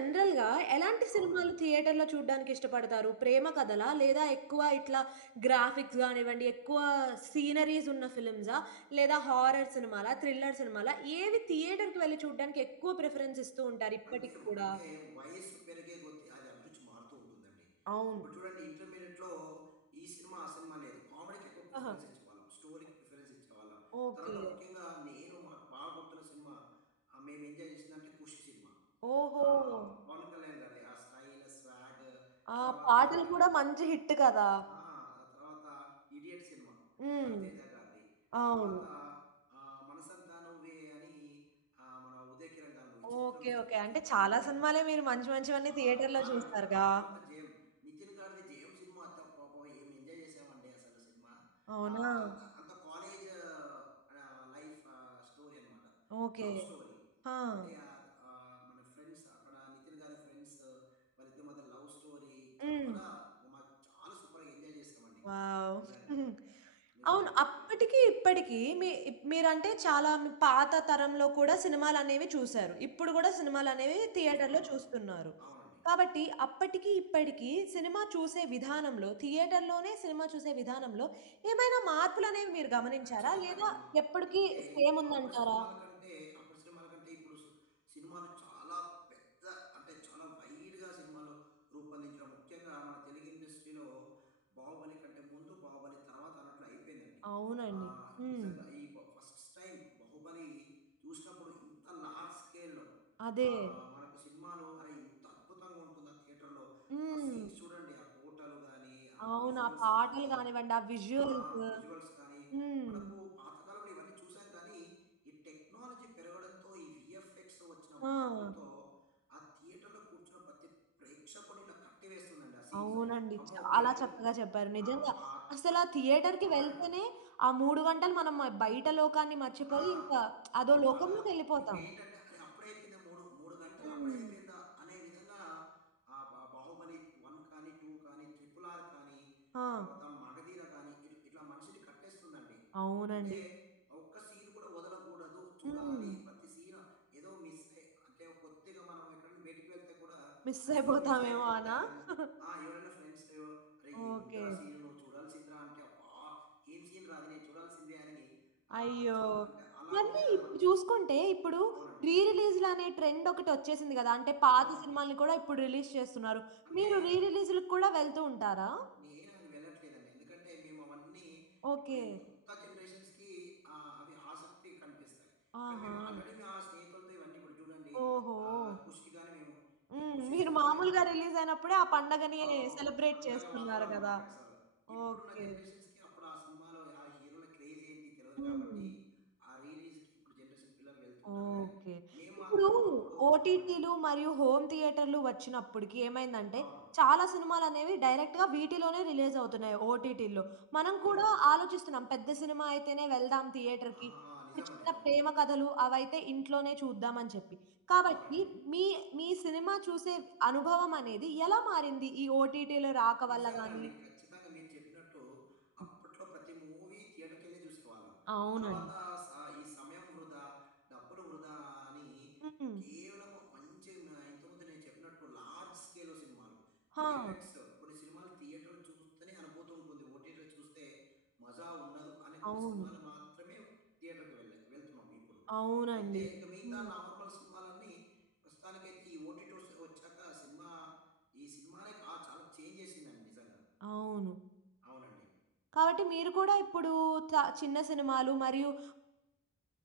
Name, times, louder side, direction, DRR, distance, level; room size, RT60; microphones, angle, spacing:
voice 1, 0.0-14.8 17.9-18.2 21.7-22.0 23.9-24.5 29.0-29.9 32.5-34.6 37.0-37.5 38.3-38.8 43.0-47.0 51.7-52.3 56.1-56.6 57.3-57.7 62.6-63.0 65.2-66.4 67.0-75.3 75.9-81.1 81.4-85.6 97.2-97.9 98.2-98.6 103.2-103.7 106.9-107.5 109.2-111.8 112.5-113.1 118.0-118.5 122.7-123.4 123.6-125.1 125.6-127.1 127.4-131.8 133.8-134.3 139.5-139.9 142.7-143.4 145.6-146.2 150.5-152.3 153.9-154.6 158.7-159.5 159.9-161.7 162.0-166.4 166.7-168.9 171.6-172.2 175.5-176.2 177.9-178.8 179.9-184.2 184.9-185.6 188.4-188.9 191.3-192.0 192.5-196.6 197.0-204.1 205.1-207.4 207.9-213.9 218.3-218.8 222.4-222.8 227.0-227.3 232.4-232.9 235.5-236.3 236.6-236.9 243.8-244.4 245.7-249.0, right 7 dB, 90° right, 15 dB, 0.4 m, -32 dB
voice 2, 1.1-1.4 14.0-17.7 18.1-19.6 19.9-26.8 27.1-28.7 29.4-33.4 34.6-36.8 37.2-38.1 38.5-39.2 39.5-41.4 41.7-43.8 44.1-44.5 45.7-47.6 47.8-55.9 56.4-57.0 57.4-65.2 65.8-66.2 66.9-67.7 74.2-74.7 75.4-75.8 83.0-83.9 84.3-97.2 97.6-100.7 101.0-102.9 103.4-110.4 111.1-114.9 115.2-118.9 119.3-120.7 121.0-124.1 124.8-125.4 126.4-126.8 129.6-130.1 130.8-131.2 131.6-135.8 136.1-139.3 139.7-142.6 143.1-143.6 143.9-150.3 150.6-152.0 152.4-158.3 158.7-160.5 161.7-162.1 164.5-164.9 166.6-167.2 169.0-175.3 175.7-178.0 178.4-179.6 179.9-181.1 182.4-184.6 184.9-189.0 189.4-191.7 192.1-193.6 196.5-196.8 201.0-201.3 203.9-205.1 208.0-208.4 213.2-218.2 218.5-222.5 222.8-226.6 226.9-231.0 231.4-233.7 234.0-235.4 235.9-240.9 241.3-243.6 244.8-245.3, right 1 dB, 65° right, -9 dB, 3.3 m, -52 dB
12.5 x 11.5 x 3.9 m, 0.92 s
head